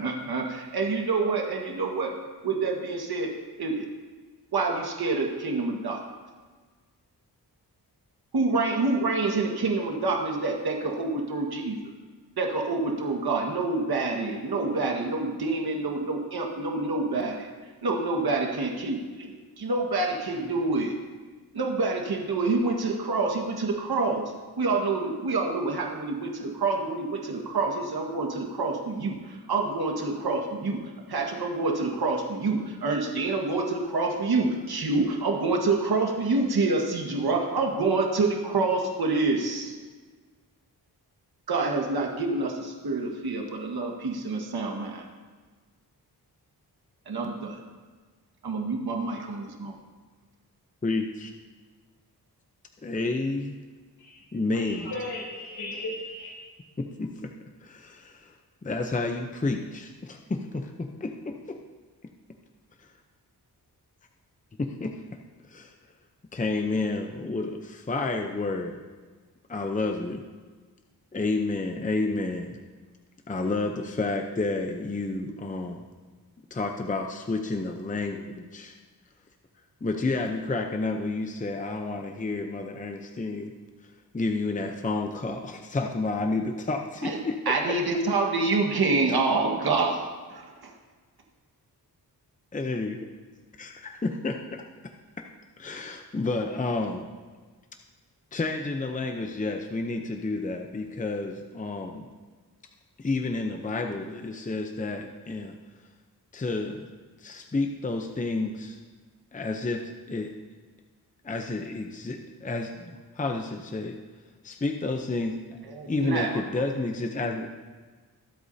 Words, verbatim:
And you know what? And you know what? With that being said, if, why are you scared of the kingdom of darkness? Who, reign, who reigns in the kingdom of darkness that, that could overthrow Jesus? That could overthrow God? Nobody, nobody, no demon, no no imp, no nobody. No, nobody can keep. Nobody can do it. Nobody can do it. He went to the cross. He went to the cross. We all know. We all know what happened when he went to the cross. When he went to the cross, he said, "I'm going to the cross for you. I'm going to the cross for you. Patrick, I'm going to the cross for you. Ernestine, I'm going to the cross for you. Q, I'm going to the cross for you. T L C Gerard, I'm going to the cross for this." God has not given us a spirit of fear, but a love, peace, and a sound mind. And I'm done. I'm going to mute my mic on this moment. Preach. Amen. That's how you preach. Came in with a fire word. I love it. Amen. Amen. I love the fact that you um talked about switching the language. But you had me cracking up when you said, I don't want to hear Mother Ernestine give you that phone call talking about I need to talk to you. I need to talk to you, King. Oh, God. Hey. But um, changing the language, yes, we need to do that because um, even in the Bible, it says that you know, to speak those things as if it, as it exists, as, how does it say it? Speak those things, even if it doesn't exist, as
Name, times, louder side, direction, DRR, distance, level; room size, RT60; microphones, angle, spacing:
voice 1, 0.0-2.1 2.4-3.3 3.6-3.9 4.5-6.0 8.3-11.8 12.4-17.5 17.8-19.3 19.6-20.9 21.5-30.8 31.1-39.7 41.5-45.0 47.1-47.6 48.4-49.7 87.0-87.2 87.5-90.7 115.7-116.3, right 3 dB, 70° right, 1 dB, 1.7 m, -27 dB
voice 2, 50.8-51.3 52.8-53.5 54.3-54.9 56.8-57.3 57.6-58.3 58.6-61.6 62.8-62.9 64.6-65.0 65.5-65.7 66.3-68.8 69.5-70.2 71.1-72.6 73.3-75.8 76.5-78.8 79.8-83.5 84.1-87.6 92.5-93.1 93.6-94.6 95.6-97.1 98.3-102.1 103.0-105.6 106.3-106.9 107.2-108.8 109.3-110.3 111.2-114.0 114.4-115.4 115.8-117.5, left 3 dB, 20° left, 4 dB, 0.7 m, -30 dB
voice 3, 54.5-56.3, left 2 dB, 80° left, -5 dB, 3.5 m, -36 dB
24.0 x 8.2 x 2.8 m, 1.4 s
wide cardioid pair, 140°, 39 cm